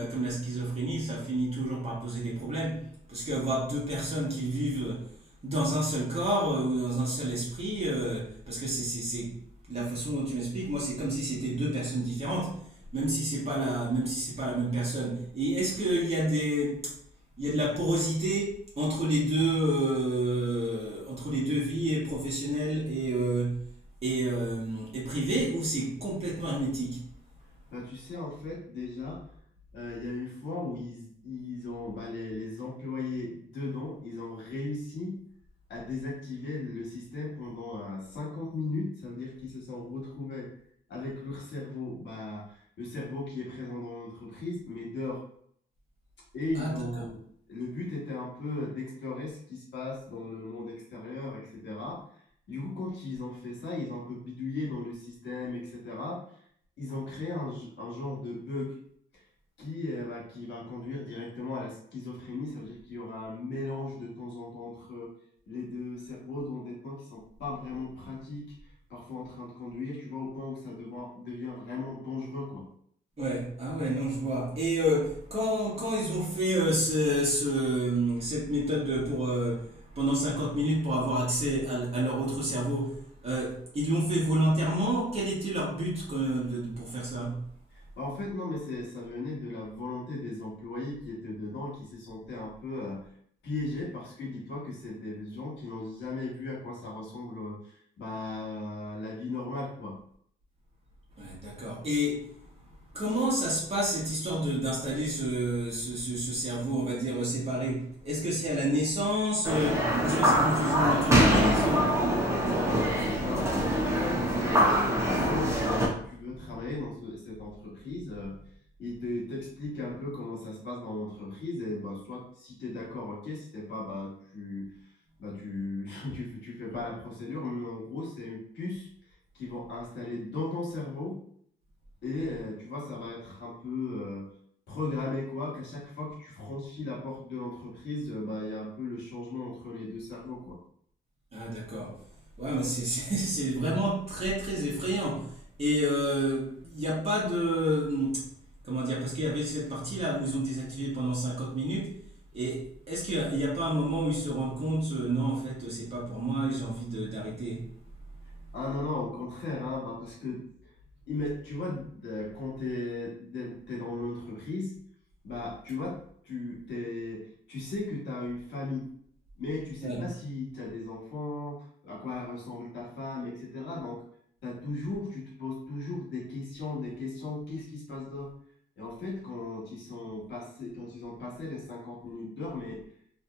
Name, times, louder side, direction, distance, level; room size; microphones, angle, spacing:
voice 1, 0.0-5.1 5.4-9.4 9.7-12.7 12.9-16.9 17.4-23.6 24.0-27.0 46.5-47.1 73.2-79.7 79.9-87.4 101.2-102.3 102.9-112.0 112.4-113.3 115.7-115.8 141.3-142.0 142.4-145.3 145.6-148.3 148.6-152.0 152.3-157.6 169.8-170.1, right 1 dB, 35° right, 1.1 m, -29 dB
voice 2, 27.7-29.3 29.7-35.2 35.7-40.5 40.9-45.2 46.3-47.2 47.5-52.0 52.5-56.2 56.8-58.7 59.1-59.2 59.6-65.1 65.5-68.5 68.9-72.6 88.0-93.1 93.4-100.0 113.2-113.5 113.8-118.4 118.8-124.7 125.2-128.9 129.3-131.2 132.0-134.3 134.7-140.6 158.5-160.4 161.1-164.7 165.2-166.0 166.2-168.9 169.4-174.0 174.4-178.3 178.8-182.8, left 2 dB, 90° left, 1.2 m, -37 dB
sound 1, 109.4-115.9, equal, 15° right, 0.8 m, -25 dB
2.7 x 2.5 x 2.3 m
cardioid pair, 80°, 18 cm